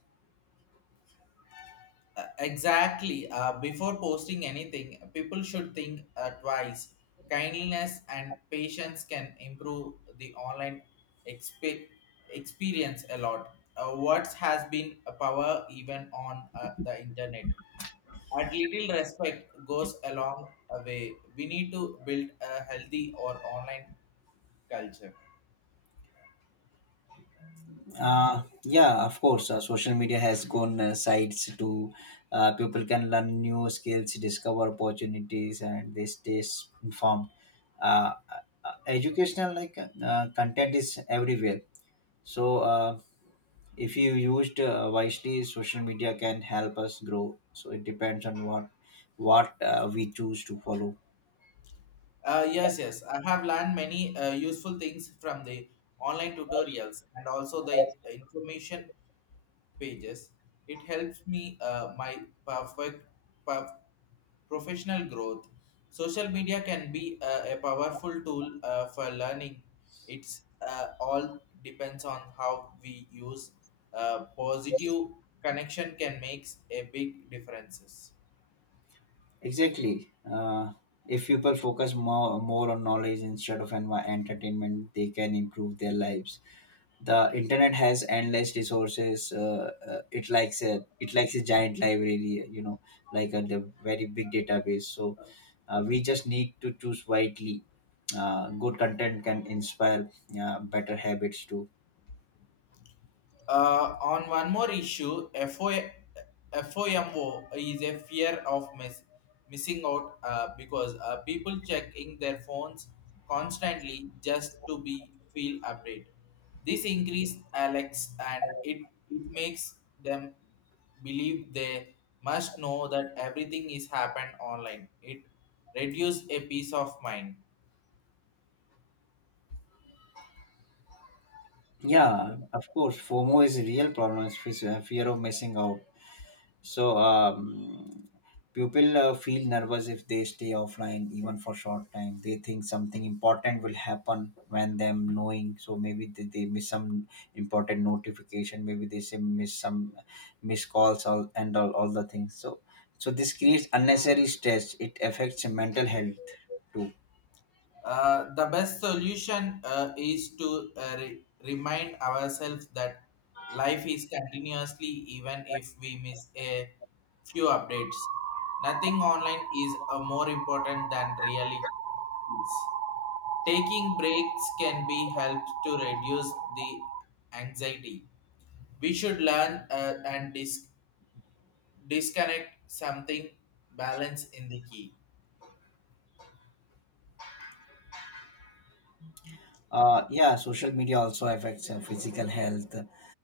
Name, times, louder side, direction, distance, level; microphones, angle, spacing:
voice 1, 1.5-1.9 2.2-6.9 7.3-10.8 11.3-11.9 12.3-17.5 17.8-18.0 18.3-23.9 24.7-25.1 26.2-26.3 52.2-55.7 56.0-58.9 59.8-60.3 60.7-63.0 63.5-63.8 64.5-65.5 66.0-69.6 70.1-73.5 73.9-75.1 75.4-78.1 93.1-93.2 103.5-106.3 106.5-109.0 109.5-112.9 113.3-115.1 115.4-116.0 116.7-118.8 119.1-119.7 120.0-120.3 121.0-121.9 122.2-125.2 125.7-127.4 131.3-131.4 156.2-156.4 157.8-163.0 163.5-166.7 167.3-168.1 168.6-171.6 172.3-172.6 173.5-176.9 177.3-178.1 178.8-180.6 181.8-183.3 183.7-184.9, left 10 dB, 85° left, 4.6 m, -33 dB
voice 2, 17.4-18.2 19.8-19.9 27.4-37.3 37.8-41.6 42.3-43.0 43.8-51.0 52.6-52.7 56.5-56.7 57.7-57.9 60.7-60.8 79.4-80.7 81.1-86.6 87.0-92.8 93.1-95.4 95.7-97.6 98.1-101.7 118.4-118.6 130.2-130.3 131.8-136.3 136.6-138.1 138.5-156.9 163.4-163.6 165.5-165.6 171.2-171.3 185.4-185.5 186.2-186.3 187.2-187.6 187.9-188.5 189.0-189.5 189.7-193.1, left 2 dB, 25° left, 7.9 m, -29 dB
sound 1, 167.7-177.0, right 9 dB, 70° right, 4.3 m, -34 dB
omnidirectional pair, 5.0 m